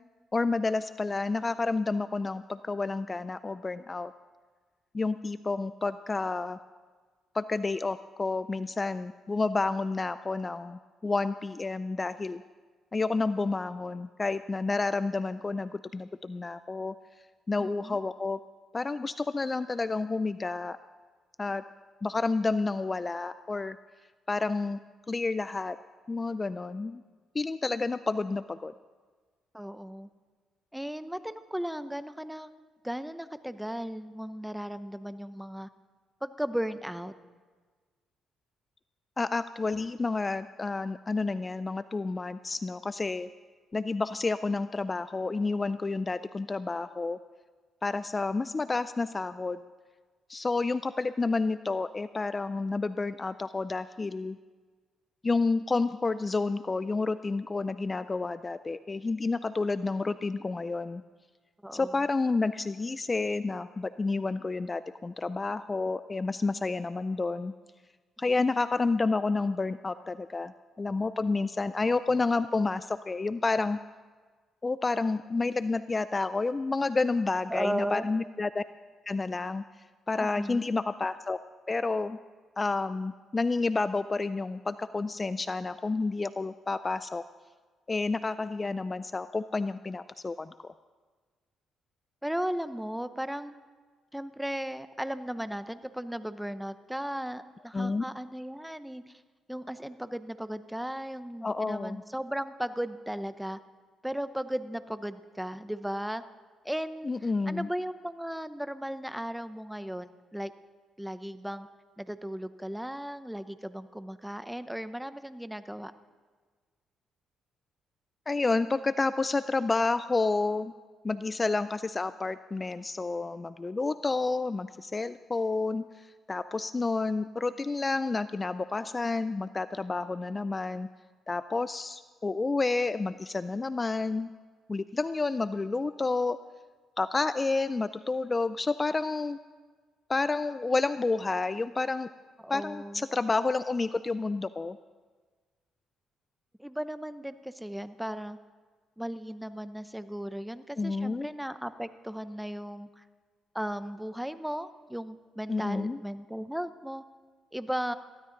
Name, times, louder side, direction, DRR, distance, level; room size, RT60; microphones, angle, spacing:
voice 1, 0.3-4.1 4.9-6.6 7.3-12.4 12.9-16.9 17.5-18.4 18.7-20.8 21.4-21.6 22.0-23.8 24.3-24.8 25.1-25.8 26.1-27.0 27.3-28.7 39.2-43.3 43.7-47.2 47.8-49.6 50.3-54.4 55.2-61.0 61.7-67.5 68.2-70.5 70.8-73.8 74.6-78.6 79.1-79.6 80.1-81.4 81.7-82.2 82.6-87.2 87.9-90.7 97.7-98.0 101.4-102.0 107.0-107.7 118.3-120.7 121.0-130.9 131.3-134.3 134.7-136.4 137.0-139.4 140.1-142.1 142.5-144.8 150.8-151.3 155.5-156.0, left 3 dB, 25° left, 13 dB, 0.4 m, -30 dB
voice 2, 17.6-18.0 29.5-30.1 30.7-32.5 32.8-35.7 36.2-37.1 61.6-61.9 77.5-78.1 80.2-80.7 92.2-93.5 94.1-99.1 99.5-103.6 104.0-106.2 106.6-107.1 107.5-110.5 111.0-111.7 112.0-115.9 142.4-143.1 146.6-148.4 149.0-153.0 153.5-157.0 157.5-157.9, equal, 5° right, 12 dB, 0.7 m, -36 dB
22.5 x 15.5 x 3.9 m, 1.5 s
cardioid pair, 90°, 0 cm